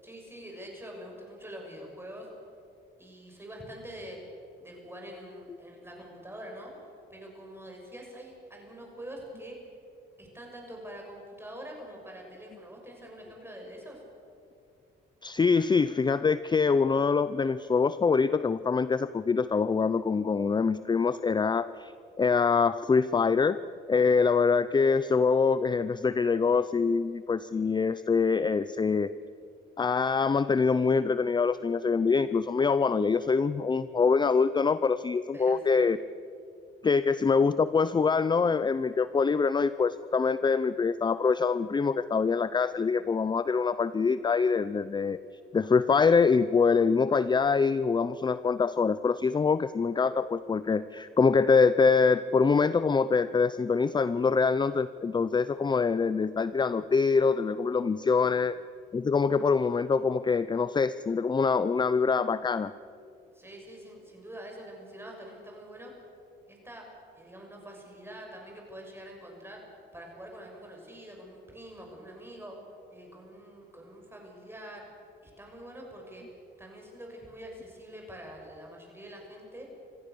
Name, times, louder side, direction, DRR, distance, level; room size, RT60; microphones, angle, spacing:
voice 1, 0.0-2.3 3.0-4.2 4.6-6.7 7.1-9.6 10.2-14.0 35.3-35.8 58.0-58.4 63.3-65.9 66.5-66.9 67.1-69.7 69.9-72.6 72.9-74.9 75.2-76.3 76.6-79.7, equal, 10° right, 0 dB, 6.9 m, -45 dB
voice 2, 15.2-21.9 22.2-23.6 23.9-29.1 29.8-36.0 36.8-45.2 45.5-58.6 58.9-62.7, left 5 dB, 20° left, 14 dB, 0.5 m, -24 dB
26.5 x 15.5 x 7.0 m, 2.6 s
cardioid pair, 90°, 20 cm